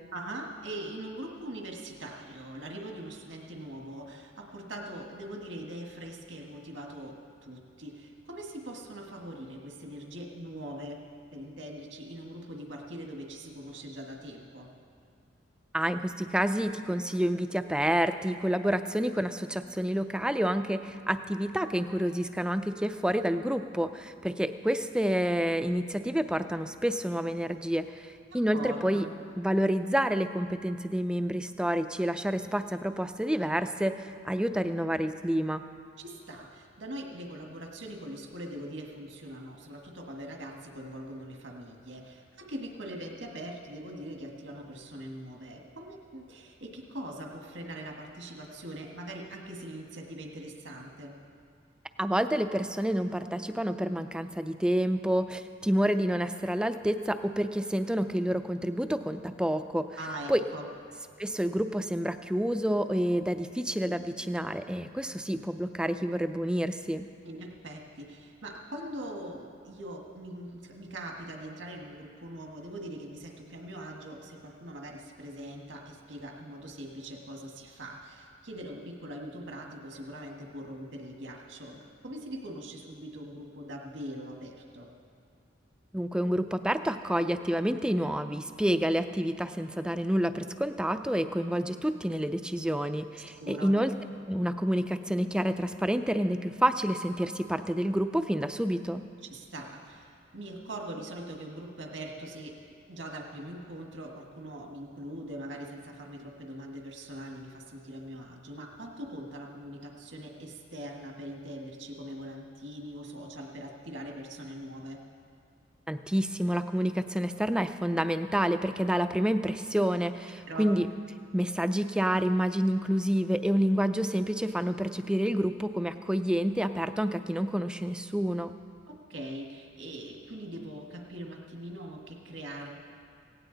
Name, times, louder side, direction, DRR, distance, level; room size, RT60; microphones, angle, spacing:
voice 1, 0.1-7.2 7.4-11.0 11.3-14.7 28.5-29.1 36.0-51.2 59.9-60.7 67.2-84.9 93.3-93.8 99.3-102.6 102.9-115.0 120.5-120.7 128.9-132.7, right 1 dB, 75° right, 1 dB, 1.6 m, -42 dB
voice 2, 15.7-29.0 29.4-35.6 52.0-59.9 60.3-60.4 61.2-67.1 85.9-93.9 94.3-99.0 115.9-120.9 121.3-128.6, equal, 5° right, 9 dB, 0.4 m, -28 dB
17.5 x 17.0 x 3.9 m, 2.4 s
head